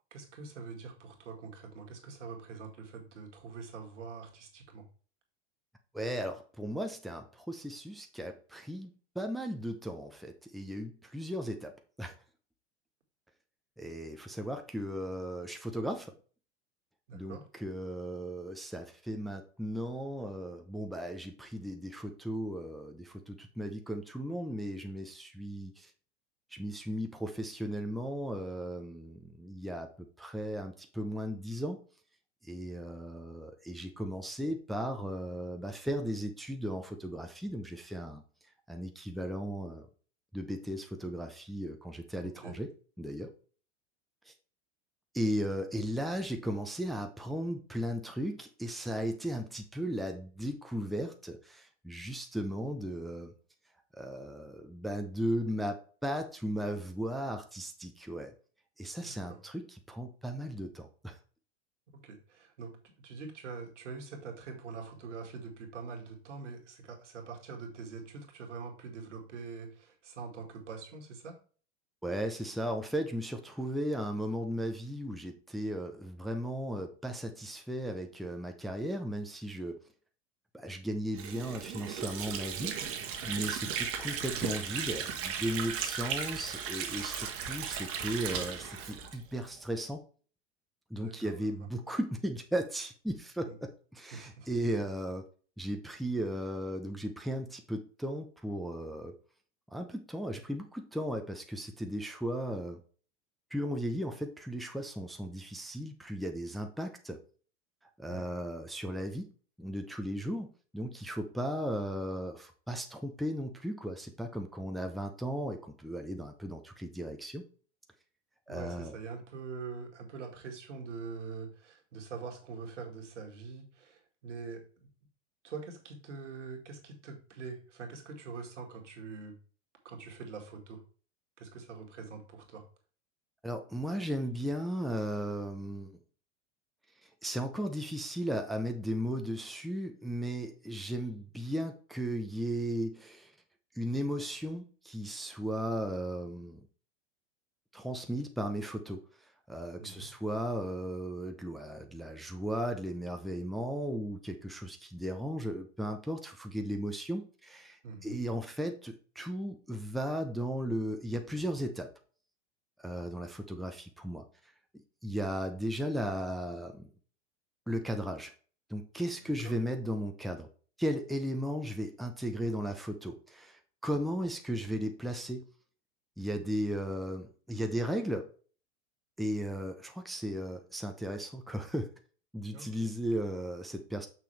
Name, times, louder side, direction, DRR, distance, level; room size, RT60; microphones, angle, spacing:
voice 1, 0.1-4.9 10.1-10.2 17.1-17.5 42.2-42.6 59.0-59.4 61.9-71.4 84.3-84.4 91.0-91.7 93.4-93.6 94.1-94.5 108.1-108.2 118.5-124.9 125.4-129.4 129.8-130.8 131.4-132.7 149.8-150.1 157.8-158.2 169.2-169.5 182.5-182.9, right 5 dB, 75° right, 2 dB, 2.1 m, -44 dB
voice 2, 5.9-11.7 12.0-12.1 13.8-16.1 17.1-25.9 26.5-31.8 32.4-38.2 38.7-39.9 40.3-42.7 43.0-43.3 44.3-44.4 45.1-53.3 54.0-58.3 58.8-61.2 72.0-79.8 80.5-82.7 83.2-90.0 90.9-95.2 95.6-99.1 99.7-102.8 103.5-107.2 108.0-109.3 109.6-117.4 118.5-118.9 133.4-135.9 137.2-143.3 143.7-146.6 147.7-149.0 149.5-161.9 162.8-164.3 165.0-166.9 167.7-168.3 168.7-170.5 170.8-175.4 176.2-178.3 179.2-181.9 182.3-184.1, equal, ahead, 4 dB, 0.8 m, -36 dB
Water / Sink (filling or washing), 81.1-89.7, right 7 dB, 40° right, 1.5 m, -36 dB
6.7 x 5.9 x 3.4 m, 0.40 s
hypercardioid pair, 100°, 36 cm